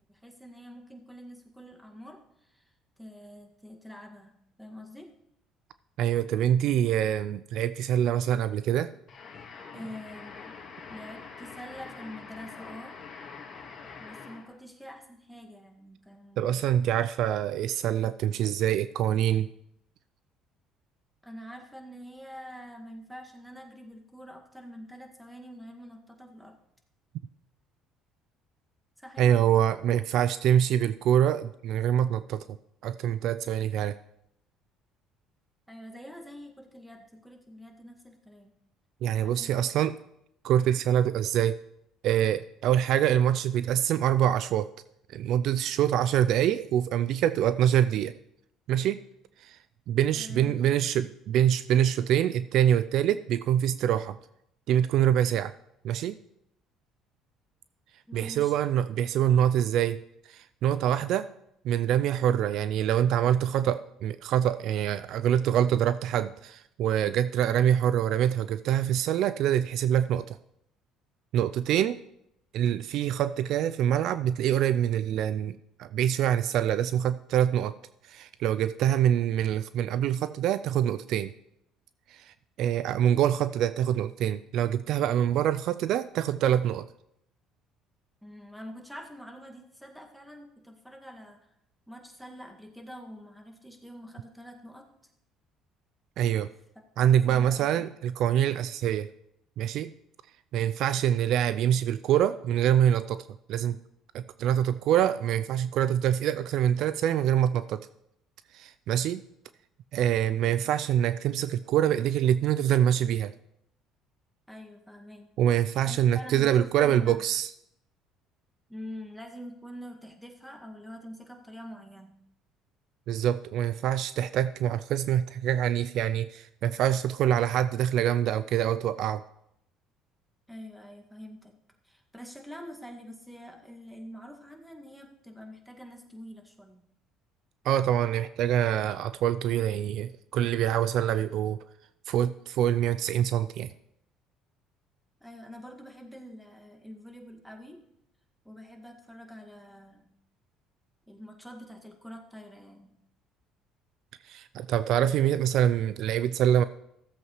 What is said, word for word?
بحيث ان هي ممكن كل الناس في كل الاعمار ت- ت- تلعبها. فاهم قصدي؟ ايوه، طب انتي آه، لعبتي سله مثلا قبل كده؟ آه، لعبت سله في المدرسه اه، بس ما كنتش فيها احسن حاجه يعني طب كان. اصلا انتي عارفه ايه السله بتمشي ازاي، إيه القوانين؟ انا عارفه ان هي ما ينفعش ان انا اجري بالكوره اكتر من ثلاث ثواني من غير منططه في الارض. صح ايوه، كده؟ هو ما ينفعش تمشي بالكوره من غير ما تنططها اكتر من ثلاث ثواني فعلا. ايوه زيها زي كره اليد، كره اليد نفس الكلام. يعني نفس بصي الفكره. اصلا كرة السلة بتبقى ازاي؟ آه، اول حاجة الماتش بيتقسم اربع اشواط. مدة الشوط عشر دقايق، وفي امريكا بتبقى اتناشر دقيقة. ماشي. بين الش... بين بين تمام. الش... بين الش... بين الشوطين التاني والتالت بيكون في استراحة. دي بتكون ربع ساعة. ماشي. بيحسبوا بقى ماشي. الن... بيحسبوا النقط ازاي؟ نقطة واحدة من رمية حرة. يعني لو انت عملت خطأ خطأ يعني غلطت غلطة، ضربت حد وجت رمية حرة ورميتها وجبتها في السلة، كده يتحسب لك نقطة. نقطتين. ال- في خط كده في الملعب بتلاقيه قريب من ال بعيد شوية عن السلة، ده اسمه خط تلات نقط. لو جبتها من من ال- من قبل الخط ده تاخد نقطتين. آه، من جوه الخط ده تاخد نقطتين، لو جبتها بقى من بره الخط ده تاخد تلات نقط. مم، انا ما كنتش عارفه المعلومه دي. تصدق فعلا كنت بتفرج على ماتش سله قبل كده وما عرفتش ليه هم خدوا ثلاث نقط. أيوه. عندك بقى فهمت اه. مثلا القوانين الأساسية. ماشي. ما ينفعش إن لاعب يمشي بالكورة من غير ما ينططها. لازم تنطط الكورة، ما ينفعش الكورة تفضل في إيدك أكتر من تلات ثواني من غير ما تنططها. ماشي. آه، ما ينفعش انك تمسك الكوره بايديك الاتنين وتفضل ماشي بيها. ايوه فاهمين. وما ينفعش لازم انك فعلا تضرب الكوره توزنها. بالبوكس. امم لازم يكون تحدفها او اللي هو تمسكها بطريقه معينه. بالظبط. وما ينفعش تحتك مع الخصم احتكاك عنيف يعني. ما ينفعش تدخل على حد دخله جامده او كده او توقعه. ايوه ايوه فهمتك. بس شكلها مسلي، بس ال- المعروف عنها ان هي بتبقى محتاجه ناس طويله شويه. اه طبعا محتاجه اطوال طويله، يعني كل اللي بيلعبوا سله بيبقوا فوق فوق ال مية وتسعين سنتي يعني. ايوه انا برضو بحب ال- الفوليبول قوي، وبحب اتفرج على الماتشات بتاعت الكره الطايره يعني. طب تعرفي مين مثلا لعيبه سله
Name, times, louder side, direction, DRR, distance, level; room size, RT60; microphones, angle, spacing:
voice 1, 0.1-2.7 3.0-4.3 4.6-5.1 9.7-10.6 10.9-13.0 13.7-16.6 21.2-26.6 29.0-29.4 35.7-38.5 39.2-39.7 50.1-50.5 58.1-59.0 88.2-91.4 91.9-94.9 97.0-97.9 114.5-115.3 115.8-117.3 118.7-122.1 130.5-131.5 131.8-136.9 145.2-147.8 148.4-150.1 151.1-152.9, equal, ahead, 2 dB, 1.9 m, -46 dB
voice 2, 6.0-8.9 16.4-19.5 29.2-32.6 32.8-33.9 39.0-40.0 40.4-41.6 42.0-44.7 45.1-48.1 48.7-49.0 49.4-49.6 49.9-54.2 54.7-55.5 55.8-56.2 58.1-60.0 60.3-61.3 61.6-70.4 71.3-72.0 72.5-77.7 78.1-81.3 82.1-86.9 96.2-96.5 97.0-99.1 99.6-99.9 100.5-103.8 104.1-107.8 108.5-109.2 109.9-113.3 115.4-117.5 123.1-129.2 137.6-141.6 142.1-143.7 154.2-156.6, right 10 dB, 65° right, 14 dB, 0.4 m, -25 dB
sound 1, 9.1-14.6, left 5 dB, 50° left, 1.7 m, -45 dB
15.0 x 7.8 x 3.1 m, 0.77 s
hypercardioid pair, 65°, 0 cm